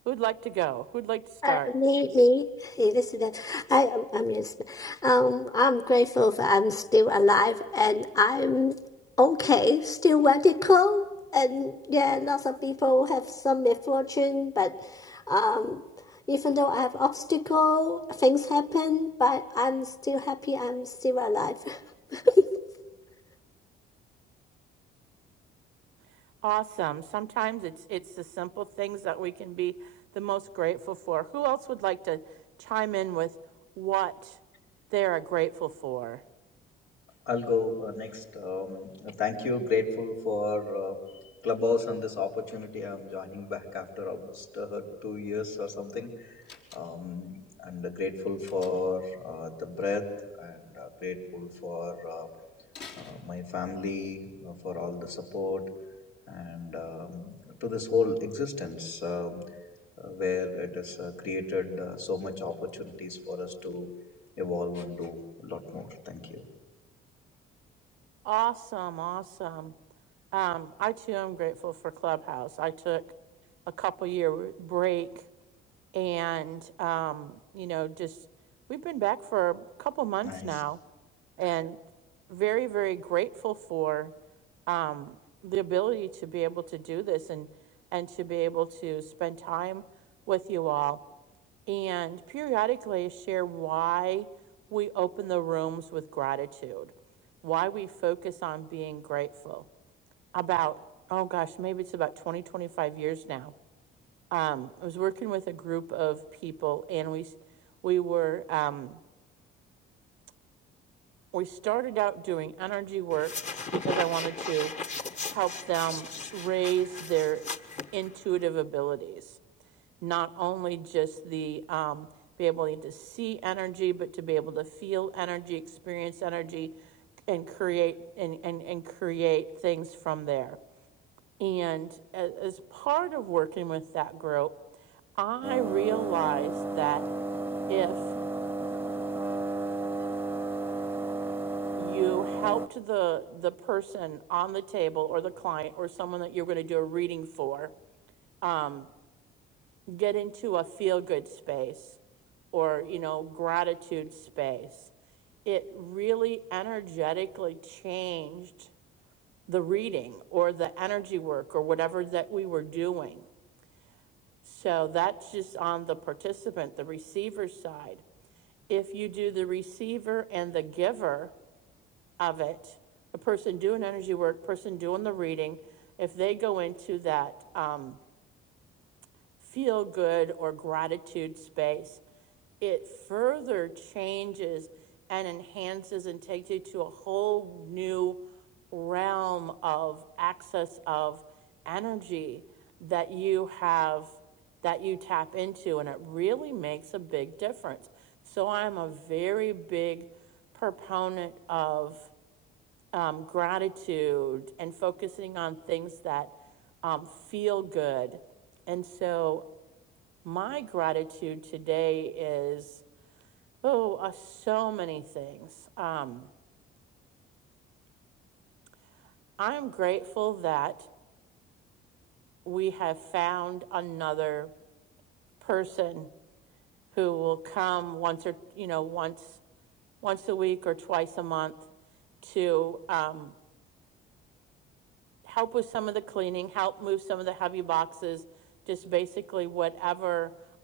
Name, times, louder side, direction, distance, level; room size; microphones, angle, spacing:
voice 1, 0.1-1.7 26.4-29.7 30.1-32.2 32.6-33.3 33.8-34.3 34.9-36.2 68.2-69.7 70.3-73.0 73.8-75.1 75.9-78.2 78.7-80.8 81.4-81.8 82.3-84.1 84.7-85.2 85.4-87.5 87.9-89.8 90.3-91.0 91.7-94.3 94.7-96.9 97.4-99.6 100.3-103.5 104.3-107.3 107.8-109.0 111.3-113.3 113.7-114.7 115.3-117.4 117.9-119.2 120.0-122.1 122.4-126.7 127.3-130.6 131.4-134.5 135.2-137.0 137.7-138.0 141.8-147.7 148.4-148.9 149.9-151.7 152.5-154.1 154.4-154.7 155.5-158.7 159.5-163.3 164.6-168.0 168.7-171.3 172.2-172.6 173.2-175.6 176.0-178.0 179.5-181.9 182.6-182.8 183.1-184.7 185.1-188.2 188.7-191.2 191.7-192.4 192.8-194.1 194.6-197.8 198.4-200.1 200.5-202.0 202.9-206.3 206.8-208.2 208.7-209.4 210.2-212.7 213.6-215.5 215.8-216.3 219.4-220.7 222.5-224.5 225.4-226.1 227.0-229.2 230.0-231.5 232.2-233.3 235.2-238.2 238.7-240.3, right 15 dB, 90° right, 0.8 m, -30 dB
voice 2, 1.4-8.8 9.2-11.1 11.3-15.8 16.3-21.8 22.1-22.4, left 2 dB, 15° left, 1.0 m, -24 dB
voice 3, 37.3-46.4 46.7-50.0 50.4-52.3 52.9-55.6 56.3-59.4 60.0-63.9 64.4-66.4 80.2-80.6, left 4 dB, 80° left, 4.6 m, -33 dB
Slam, 46.4-47.2 48.4-49.0 52.7-53.8, left 5 dB, 65° left, 4.7 m, -48 dB
sound 1, 113.1-118.5, left 4 dB, 35° left, 1.6 m, -36 dB
sound 2, 135.4-142.7, right 2 dB, 10° right, 0.8 m, -33 dB
26.0 x 23.5 x 8.3 m
cardioid pair, 115°, 20 cm